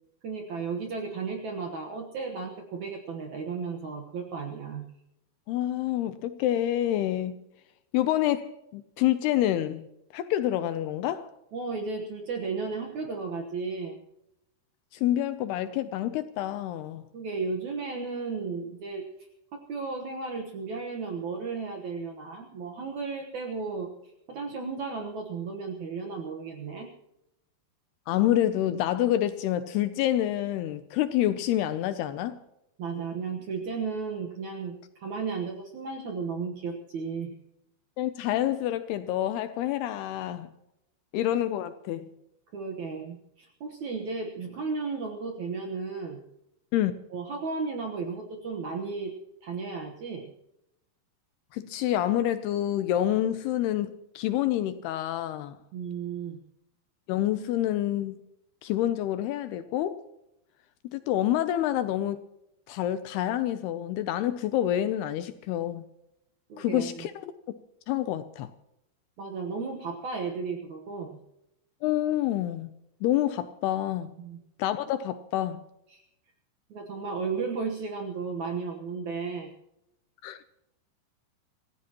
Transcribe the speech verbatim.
그니까 여기저기 다닐 때마다 "어 쟤 나한테 고백했던 애다." 이러면서 그럴 거 아니야. 아 어떡해. 요번에 둘 째는 학교 들어가는 건가? 어 이제 둘 째 내년에 학교 들어가지. 준비할 거 많겠 많겠다. 그게 요즘에는 이제 학교 생활을 준비하려면 뭐를 해야 되려나? 뭐 한글 떼고 화장실 혼자 가는 거 정도면 되려나 모르겠네. 아무래도 나도 그랬지만 둘 째는 그렇게 욕심이 안 나지 않아? 맞아. 그냥 둘 째는 그냥 가만히 앉아서 숨만 쉬어도 너무 귀엽지. 그냥 자연스럽게 "너 할 거 해라." 이러는 것 같아. 그러게. 혹시 이제 육 학년 정도 되면은 응. 뭐 학원이나 뭐 이런 것도 좀 많이 다녀야지. 그치. 아무래도 영수는 기본이니까 음, 영수는 기본적으로 해야 되고 근데 또 엄마들마다 너무 달, 다양해서 근데 나는 그거 외에는 안 시켜. 그거 그게 시키는 것도 한 것 같아. 맞아. 너무 바빠 애들이 그러고. 어, 너무 바빠. 음, 나보다 바빠. 그러니까 정말 얼굴 볼 시간도 많이 없는데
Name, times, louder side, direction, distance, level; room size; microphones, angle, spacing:
voice 1, 0.2-4.9 11.5-14.0 17.1-19.1 19.5-23.9 24.3-26.9 32.8-37.4 42.5-46.2 47.1-49.1 49.4-50.3 55.7-56.4 66.5-67.1 69.2-71.2 74.2-74.4 75.9-76.0 76.7-79.5, right 4 dB, 65° right, 1.9 m, -34 dB
voice 2, 5.5-7.4 7.9-9.9 10.1-11.3 14.9-17.0 28.1-32.4 38.0-40.5 41.1-42.1 46.7-46.9 51.5-55.6 57.1-58.2 58.6-60.0 60.8-62.2 62.7-65.9 66.6-67.6 67.9-68.5 71.8-72.7 73.0-74.1 74.6-75.6 80.2-80.4, left 12 dB, 80° left, 2.4 m, -27 dB
25.5 x 15.5 x 3.0 m
omnidirectional pair, 5.1 m